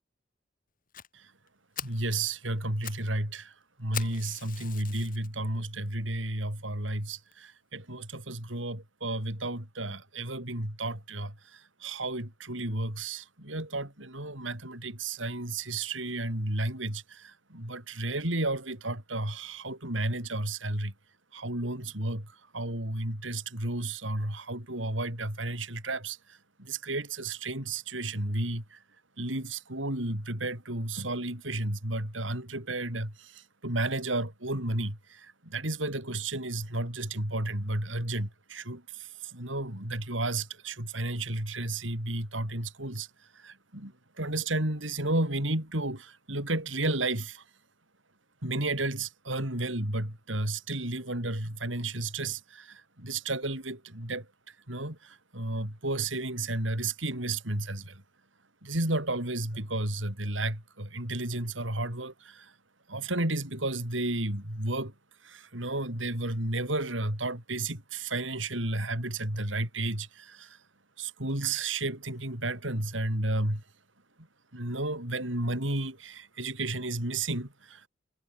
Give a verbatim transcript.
Yes, you're completely right. Money is something we deal with almost every day of our lives. Yet most of us grow up uh, without uh, ever being taught uh, how it truly works. We are taught, you know, mathematics, science, history, and language, but rarely are we taught uh, how to manage our salary, how loans work, how interest grows, or how to avoid uh, financial traps. This creates a strange situation. We leave school prepared to solve equations but uh, unprepared to manage our own money. That is why the question is not just important but urgent. Should you know that you asked, should financial literacy be taught in schools? To understand this, you know we need to look at real life. Many adults earn well but uh, still live under financial stress. They struggle with debt, you know, uh, poor savings, and uh, risky investments as well. This is not always because uh, they lack uh, intelligence or hard work. Often it is because they work, you know, they were never uh, taught basic financial habits at the right age. Schools shape thinking patterns, and um, you know, when money education is missing,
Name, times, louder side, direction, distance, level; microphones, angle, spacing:
Fire, 0.9-1.1 1.5-1.6 1.8-2.1 2.6-3.1 3.3-3.4 3.9-5.3 5.9-6.0 6.5-6.6 6.9-7.0 7.3-7.4, left 10 dB, 45° left, 7.2 m, -41 dB
voice 1, 1.8-3.5 3.8-20.9 21.3-26.2 26.6-28.8 29.2-43.1 43.3-47.4 48.4-54.3 54.7-58.0 58.6-62.5 62.9-64.9 65.2-70.6 71.0-73.6 74.5-77.9, right 2 dB, 85° right, 6.6 m, -32 dB
head